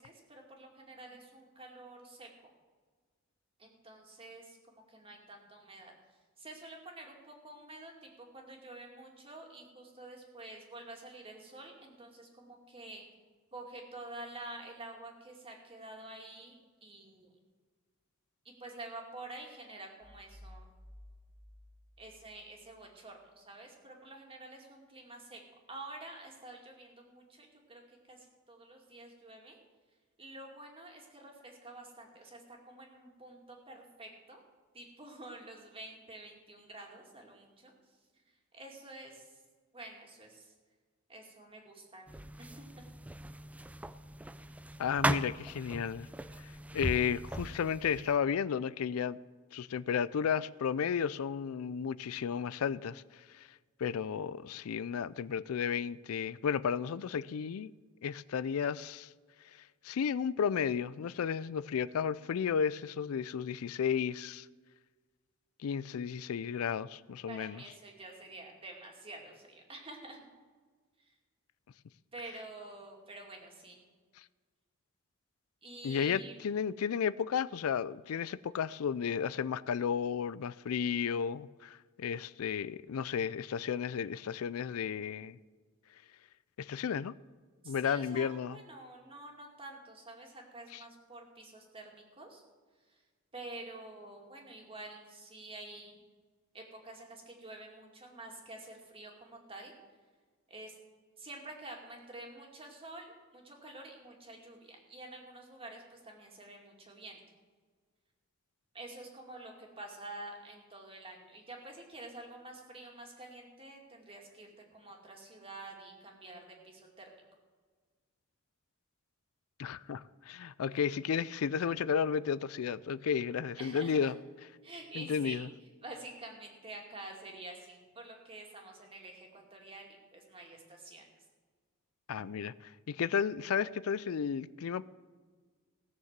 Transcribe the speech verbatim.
pero por lo general es un calor seco, entonces como que no hay tanta humedad. Se suele poner un poco húmedo, tipo cuando llueve mucho y justo después vuelve a salir el sol, entonces como que coge toda la, el agua que se ha quedado ahí y, y pues la evapora y genera como eso, ese, ese bochorno, ¿sabes? Pero por lo general es un clima seco. Ahora ha estado lloviendo mucho, yo creo que casi todos los días llueve. Lo bueno es que refresca bastante, o sea, está como en un punto perfecto, tipo los veinte, veintiún grados a lo mucho. Eso es, bueno, eso es, eso me gusta a mí. Ah, mira, qué genial. Eh, justamente estaba viendo, ¿no? Que ya sus temperaturas promedio son muchísimo más altas, pero si una temperatura de veinte, bueno, para nosotros aquí estarías, sí, en un promedio, no estarías haciendo frío. Acá el frío es esos de sus dieciséis, quince, dieciséis grados, más o Para mí menos. eso ya sería demasiado frío. Pero, pero bueno, sí. Y allá Y tienen, tienen épocas, o sea, tienes épocas donde hace más calor, más frío, este, no sé, estaciones de, estaciones de, estaciones, ¿no? sí, o Verano, sea, invierno. bueno, no, no tanto, ¿sabes? Acá es más por pisos térmicos. Pero bueno, igual sí hay épocas en las que llueve mucho más que hacer frío como tal. Es, siempre queda como entre mucho sol, mucho calor y mucha lluvia. Y en algunos lugares pues también se ve mucho viento. Eso es como lo que pasa en todo el año. Y ya pues si quieres algo más frío, más caliente, tendrías que irte como a otra ciudad y cambiar de piso térmico. Ok, si quieres, si te hace mucho calor, vete a otra ciudad. Ok, gracias, entendido, Y entendido. sí, básicamente acá sería así, por lo que estamos en el eje ecuatorial y pues no hay estaciones. Ah, mira. ¿Y qué tal, sabes qué tal es el clima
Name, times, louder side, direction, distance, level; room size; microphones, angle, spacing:
voice 1, 0.0-2.3 3.6-5.9 6.4-13.0 13.5-17.3 18.4-20.7 22.0-25.4 25.7-29.6 30.2-34.4 34.7-37.7 38.5-39.3 39.7-40.5 41.1-42.7 67.3-70.2 71.1-71.2 72.1-73.8 75.6-76.4 87.6-92.4 92.9-93.0 93.3-96.0 96.5-99.7 100.5-100.7 101.2-107.2 108.7-117.2 123.6-124.2 124.6-125.4 125.8-131.1, right 2 dB, 25° right, 2.4 m, -49 dB
sound 1, 20.0-22.8, left 1 dB, 15° left, 3.0 m, -55 dB
sound 2, 42.1-48.2, right 1 dB, 5° right, 0.3 m, -38 dB
voice 2, 44.8-46.1 46.7-49.2 49.5-53.0 53.4-53.5 53.8-57.7 58.0-59.1 59.8-64.5 65.6-67.6 75.8-85.4 86.6-87.1 87.6-88.6 90.7-90.8 119.6-124.2 125.0-125.5 132.1-134.8, left 7 dB, 85° left, 0.4 m, -33 dB
17.5 x 6.5 x 7.4 m
head